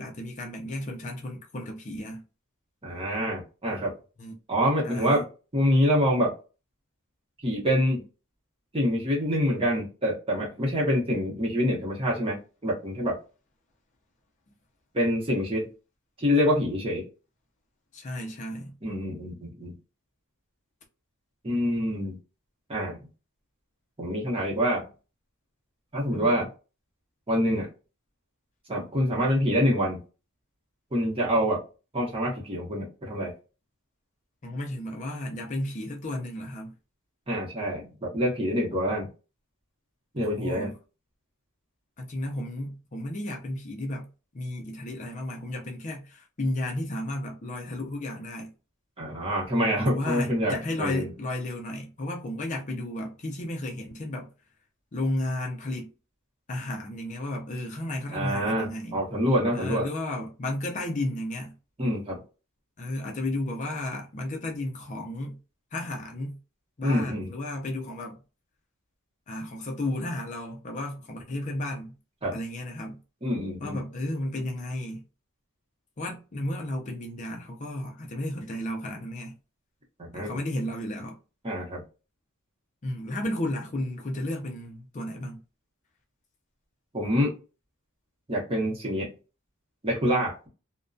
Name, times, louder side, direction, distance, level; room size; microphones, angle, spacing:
voice 1, 0.0-2.2 4.2-4.3 4.8-5.2 17.9-18.7 26.1-26.5 34.4-36.7 40.2-40.8 42.0-44.1 44.3-48.5 49.8-54.3 54.9-55.9 56.5-59.0 59.5-61.6 62.8-65.4 65.7-66.4 66.8-68.2 69.3-72.0 72.3-73.0 73.6-75.0 76.0-79.3 80.1-81.2 82.8-85.4, left 1 dB, 35° left, 0.5 m, -33 dB
voice 2, 2.8-3.9 4.5-5.2 5.5-6.3 7.4-8.0 8.7-13.2 14.9-15.7 16.2-17.1 18.8-19.7 21.4-22.2 22.7-23.0 24.0-24.9 25.9-26.5 27.3-27.7 28.7-30.0 30.9-31.6 31.9-33.3 37.3-39.1 40.1-40.7 49.0-51.1 58.1-59.9 61.8-62.2 66.8-67.3 72.2-72.4 73.2-73.8 80.0-80.3 81.4-81.8 86.9-87.3 88.3-89.1 89.8-90.4, equal, 25° right, 0.8 m, -26 dB
2.6 x 2.1 x 2.3 m
head